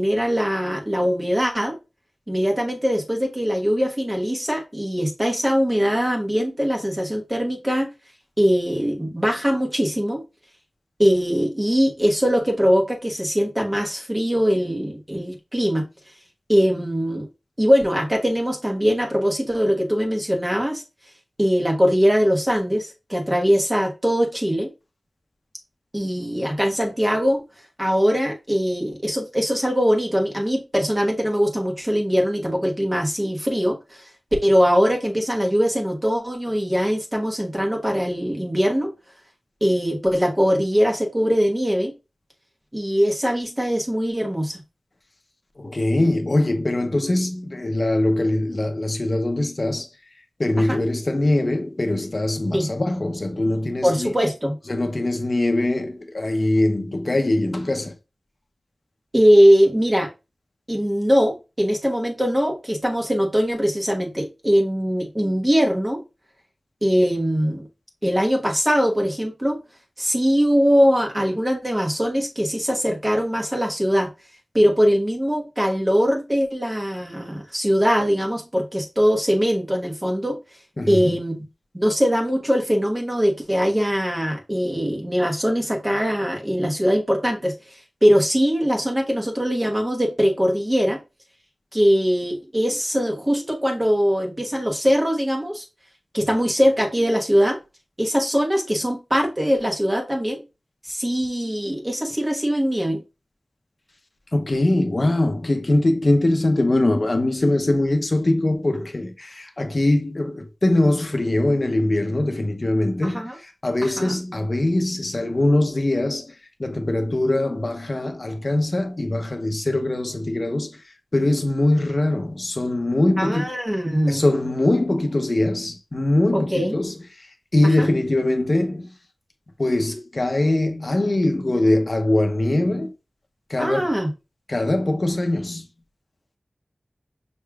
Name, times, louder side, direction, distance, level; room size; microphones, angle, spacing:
voice 1, 0.0-1.8 2.3-7.9 8.4-10.2 11.0-15.9 16.5-17.3 17.6-20.8 21.4-24.7 25.9-27.4 27.8-34.1 34.4-38.9 39.6-41.9 42.7-44.6 50.6-50.8 52.5-52.7 53.8-54.5 59.1-60.1 60.7-66.0 66.8-67.7 68.0-69.6 70.0-74.1 74.5-80.4 80.9-81.3 81.7-87.5 88.0-91.0 91.7-95.6 96.1-97.6 98.0-100.4 100.8-103.0 113.0-113.4 113.8-114.1 123.2-124.2 126.3-126.7 127.8-127.9 133.6-134.1, equal, 20° right, 1.3 m, -21 dB
voice 2, 45.6-49.9 50.4-54.1 54.7-58.0 80.8-81.2 104.3-123.5 124.1-128.9 129.6-132.9 133.5-133.9 134.5-135.7, left 1 dB, 45° left, 0.8 m, -22 dB
6.0 x 3.2 x 2.3 m
wide cardioid pair, 70°, 0 cm